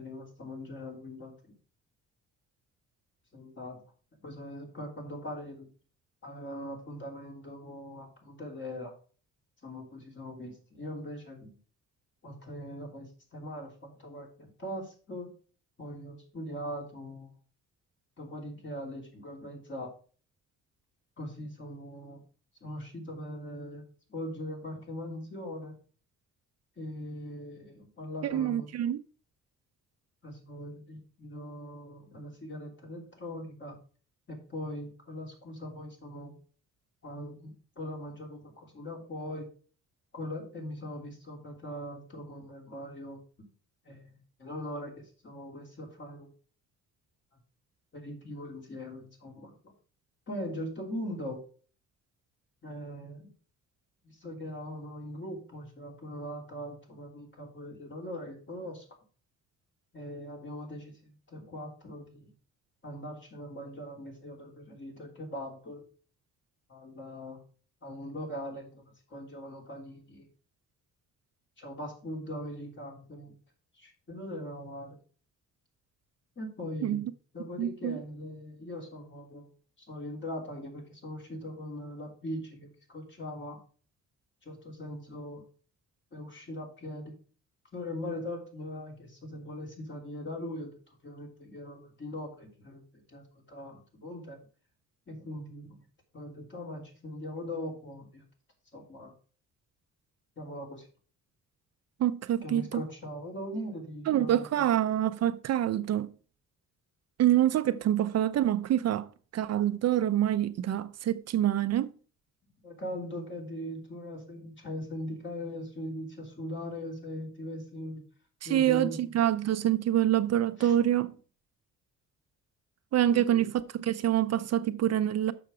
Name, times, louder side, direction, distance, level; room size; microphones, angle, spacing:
voice 1, 0.0-1.5 3.3-3.8 4.2-5.7 6.2-8.9 9.6-11.6 12.2-15.3 15.8-17.3 18.2-19.9 21.2-22.2 22.6-23.8 24.1-25.7 26.8-28.7 30.2-33.8 34.3-36.3 37.0-39.5 40.1-43.5 43.8-46.3 47.9-49.7 50.3-51.4 52.6-53.3 54.0-58.8 59.9-62.3 62.8-65.8 66.7-67.4 67.8-70.3 71.6-73.4 73.8-75.0 76.4-77.0 77.3-79.5 79.9-83.6 84.4-85.4 86.1-87.2 87.7-90.8 91.0-94.4 95.1-95.8 96.1-98.3 98.7-99.1 100.4-100.9 102.4-104.5 112.6-118.0 118.4-119.0 120.6-120.8 123.1-123.5, left 1 dB, 40° left, 3.2 m, -41 dB
voice 2, 28.2-29.0 76.8-77.0 77.6-78.0 102.0-102.8 104.1-106.1 107.2-109.1 109.3-111.9 118.4-121.2 122.9-123.5 123.8-125.3, right 11 dB, 55° right, 0.6 m, -26 dB
6.8 x 5.9 x 5.0 m
cardioid pair, 90°, 30 cm